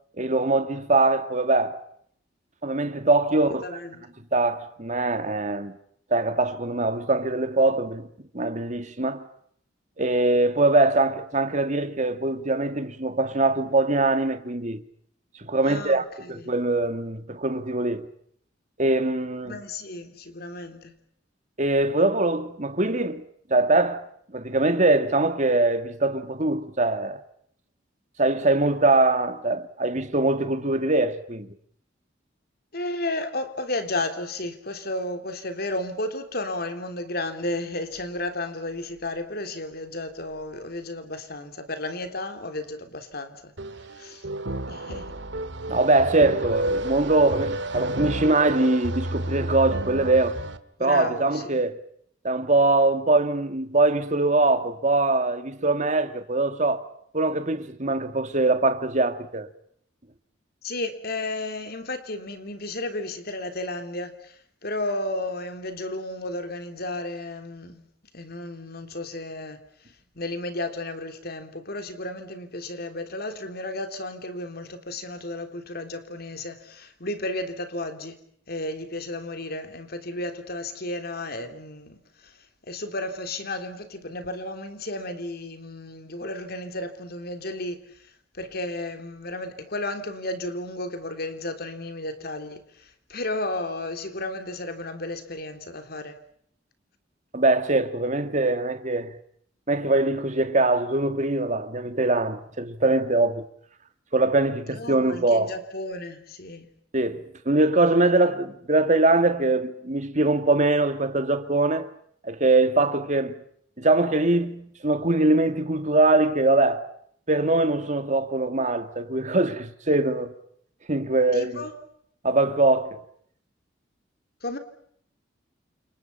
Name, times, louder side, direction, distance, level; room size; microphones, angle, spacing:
voice 1, 0.2-1.8 2.6-3.6 4.3-5.7 6.1-8.1 8.3-9.2 10.0-14.8 15.4-18.1 18.8-19.6 21.6-23.2 23.5-24.0 24.3-27.2 28.2-31.5 45.7-50.4 50.8-51.8 52.2-56.8 57.1-59.5 97.3-99.1 99.7-103.5 104.1-105.5 106.9-111.9 112.2-113.4 113.8-116.9 117.3-120.3 120.9-121.6 122.2-123.0, right 2 dB, 40° right, 2.3 m, -22 dB
voice 2, 3.3-4.0 15.6-16.5 19.4-20.9 32.7-43.5 43.9-44.2 44.7-45.2 50.8-51.7 60.6-67.9 68.1-78.2 78.5-96.2 104.7-106.7 121.3-121.7 124.4-124.6, left 2 dB, 55° left, 3.5 m, -33 dB
sound 1, 43.6-50.6, right 1 dB, 70° right, 1.9 m, -31 dB
29.5 x 28.5 x 5.8 m
head